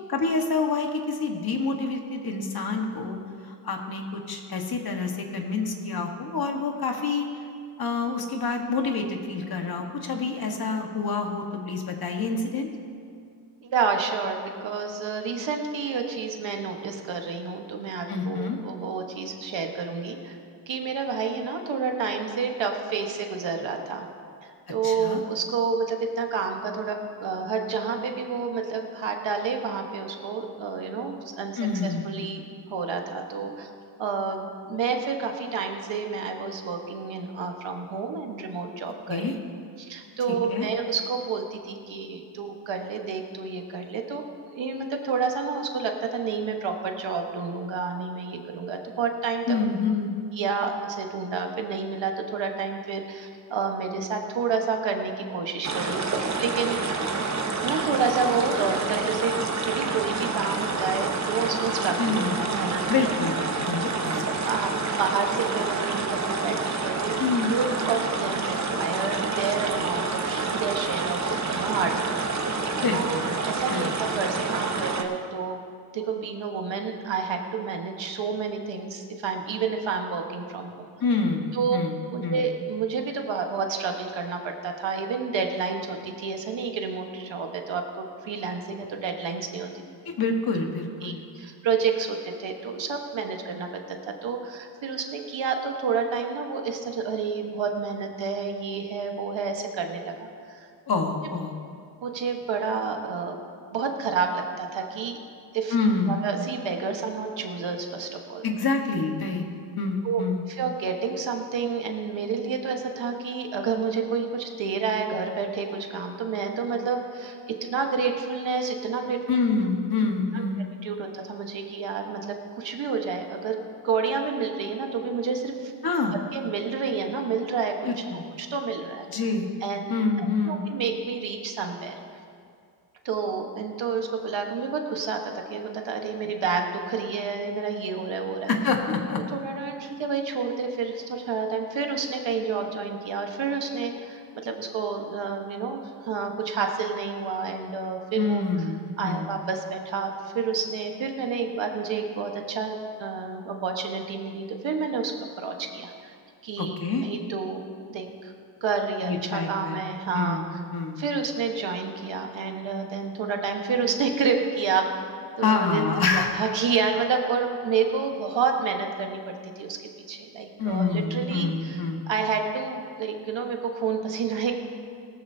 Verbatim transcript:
कभी ऐसा हुआ है कि किसी डीमोटिवेटेड इंसान को आपने कुछ ऐसी तरह से कन्विंस किया हो और वो काफ़ी अ, उसके बाद मोटिवेटेड फ़ील कर रहा हो? कुछ अभी ऐसा हुआ हो तो प्लीज़ बताइए इंसिडेंट? या श्योर बिकॉज़ रिसेंटली ये चीज़ मैं नोटिस कर रही हूँ, तो मैं हुँ, आपको हुँ। वो वो चीज़ शेयर करूँगी कि मेरा भाई है ना थोड़ा टाइम से टफ फेज़ से गुज़र रहा था। तो अच्छा। उसको मतलब इतना काम का थोड़ा अ, हर जहाँ पे भी वो मतलब हाथ डाले वहाँ पे उसको अ, you know hmm, hmm. Unsuccessfully हो रहा था। तो अ, मैं फिर काफ़ी टाइम से मैं I was working in a, from home and remote job कर ओके, रही थी। तो ठीक है। मैं उसको बोलती थी कि तू कर ले, देख तू ये कर ले। तो ये मतलब थोड़ा सा ना उसको लगता था नहीं मैं प्रॉपर जॉब ढूंढूंगा, नहीं मैं ये करूंगा। तो बहुत टाइम तक हुँ, हुँ। किया, ऐसे ढूंढा, फिर नहीं मिला तो थोड़ा टाइम फिर अ, मेरे साथ थोड़ा सा करने की कोशिश करी। लेकिन वो थोड़ा सा वो अ, मतलब जैसे जब भी कोई भी काम होता है वो उसमें स्ट्रक नहीं हुँ, होता था, है ना। बिल्कुल, बिल्कुल। सब आप बाहर से फिर अपनी अपना बैठती है, तो both of them require their amount of their share of you know hard work. तो बिल्कुल, ऐसा नहीं है कि आप हुँ। घर से काम कर रहे हो तो देखो, being a woman I had to manage so many things if I am even if I am working from home. हुँ, तो हुँ, मुझे हुँ। मुझे भी तो बहु- बहुत स्ट्रगल करना पड़ता था। इवन डेडलाइंस होती थी, ऐसा नहीं है कि रिमोट जॉब है तो आपको फ्रीलांसिंग है तो डेडलाइंस नहीं होती जी, बिल्कुल, थी, बिल्कुल। प्रोजेक्ट्स होते थे, तो सब मैनेज करना पड़ता था। तो फिर उसने किया तो थोड़ा टाइम ना वो इस तरह अरे बहुत मेहनत है, ये है वो है, ऐसे करने लगा। तो ओह! मुझे ओह! मुझे बड़ा अ, बहुत खराब लगता था कि if hmm, C beggars are not choosers first of all. Exactly right. हुँ, तो हुँ, if you are getting something, and मेरे लिए तो ऐसा था कि अगर मुझे कोई कुछ दे रहा है घर बैठे कुछ काम, तो मैं तो मतलब इतना ग्रेटफुलनेस इतना ग्रेटफुल हुँ, हुँ, हुँ। ग्रेटिट्यूड होता था मुझे कि यार मतलब कुछ भी हो जाए, अगर कौड़ियाँ भी मिल रही है ना तो भी मुझे सिर्फ हाँ, करके मिल रही है ना, मिल रहा है, कुछ तो बिल्कुल। कुछ तो मिल रहा है। जी। And hmm, that will hmm. Only make me reach somewhere. तो मैंने तो उसको बुला के मुझे बहुत गुस्सा आता था कि होता था अरे मेरी बैक दुख रही है, अरे मेरा ये हो रहा है वो हो रहा है। तो थोड़ा ना ठीक है भाई छोड़ दे, फिर तो थोड़ा टाइम फिर उसने कहीं जॉब ज्वाइन किया और फिर उसने मतलब उसको यू नो कुछ हासिल नहीं हुआ। एंड फिर वो हुँ, आया हुँ। वापस बैठा, फिर उसने फिर मैंने एक बार मुझे एक बहुत अच्छा अपॉर्चुनिटी मिली तो फिर मैंने उसको अप्रोच किया कि ओके, भाई तो देख कर रही है, ये अच्छा ट्राई काम कर। है, हाँ। हुँ, हुँ। फिर उसने जॉइन किया एंड देन थोड़ा टाइम फिर उसने क्रिप किया। तो मुझे हाँ। लगा कि यार मतलब, और मेरे को बहुत मेहनत करनी पड़ती थी उसके पीछे, like hmm, literally hmm, hmm. I had to like you know मेरे को खून पसीना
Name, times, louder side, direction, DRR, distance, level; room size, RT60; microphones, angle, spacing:
voice 1, 0.1-3.2 3.5-7.2 7.8-12.7 18.1-18.6 24.8-25.2 31.6-32.3 39.1-39.3 40.3-40.7 49.5-50.1 62.0-62.4 62.9-64.4 67.2-67.5 72.8-73.2 73.7-73.9 81.0-82.4 90.0-91.2 100.9-101.5 105.7-106.2 108.4-109.4 109.8-110.4 119.3-120.7 125.8-126.2 127.8-128.3 129.1-129.5 129.9-130.6 138.5-139.2 148.1-149.3 156.6-157.0 159.0-159.8 160.1-160.4 160.7-161.0 165.4-166.3 170.6-172.0, left 4 dB, 55° left, 3 dB, 1.5 m, -27 dB
voice 2, 13.6-20.4 20.7-24.1 24.4-33.7 34.0-39.3 39.8-44.2 44.5-49.6 50.4-56.8 57.6-59.3 59.6-63.0 64.4-67.2 67.5-72.5 72.9-73.2 73.4-75.6 75.9-80.9 81.5-81.8 82.1-89.7 91.0-93.7 94.0-100.7 102.0-105.2 105.5-105.7 106.1-108.4 110.0-110.2 110.5-119.2 120.3-120.4 120.8-123.6 123.8-125.7 126.3-127.7 128.1-129.1 129.6-129.9 130.4-132.0 133.0-138.5 139.3-148.4 149.0-156.1 156.4-157.6 157.9-158.3 158.6-160.4 161.0-164.9 165.4-165.8 166.1-169.2 169.6-171.8 172.1-174.5, right 5 dB, 85° right, 3 dB, 1.4 m, -29 dB
sound 1, 55.6-75.0, right 4 dB, 40° right, 1.0 m, -28 dB
18.0 x 13.5 x 2.8 m, 2.3 s
cardioid pair, 100°, 44 cm